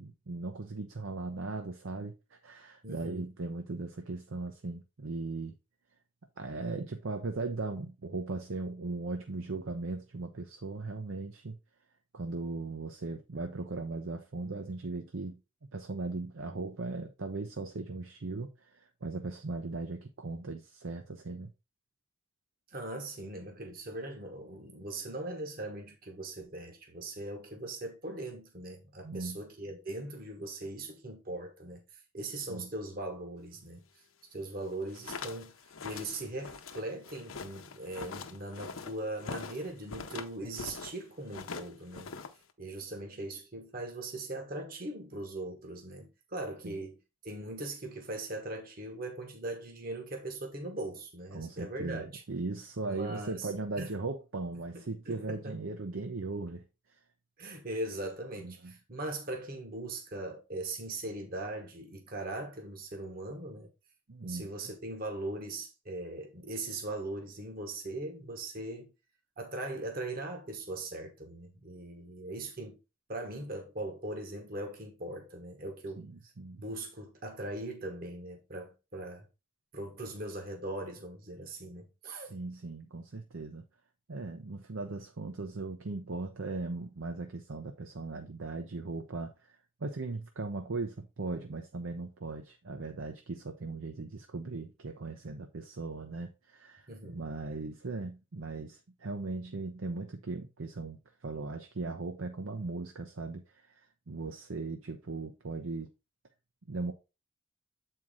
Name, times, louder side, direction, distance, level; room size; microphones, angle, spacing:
voice 1, 0.0-5.5 6.4-11.6 12.1-15.4 15.7-21.5 29.0-29.4 32.5-32.7 46.6-46.8 51.3-56.6 58.4-58.7 64.1-64.7 76.0-76.6 82.2-83.6 84.1-89.5 89.8-103.4 104.1-105.9 106.7-106.9, right 3 dB, 75° right, 0.7 m, -38 dB
voice 2, 2.8-3.3 22.7-31.8 32.1-33.8 34.3-35.5 35.8-42.1 42.6-52.2 52.8-53.9 54.7-55.6 57.4-63.7 64.2-68.9 69.4-72.8 73.1-76.0 76.6-79.3 79.7-82.4 96.9-97.3, right 2 dB, 45° right, 1.2 m, -40 dB
sound 1, 34.7-41.0 41.3-42.5, left 5 dB, 85° left, 0.8 m, -43 dB
7.4 x 4.6 x 3.6 m
head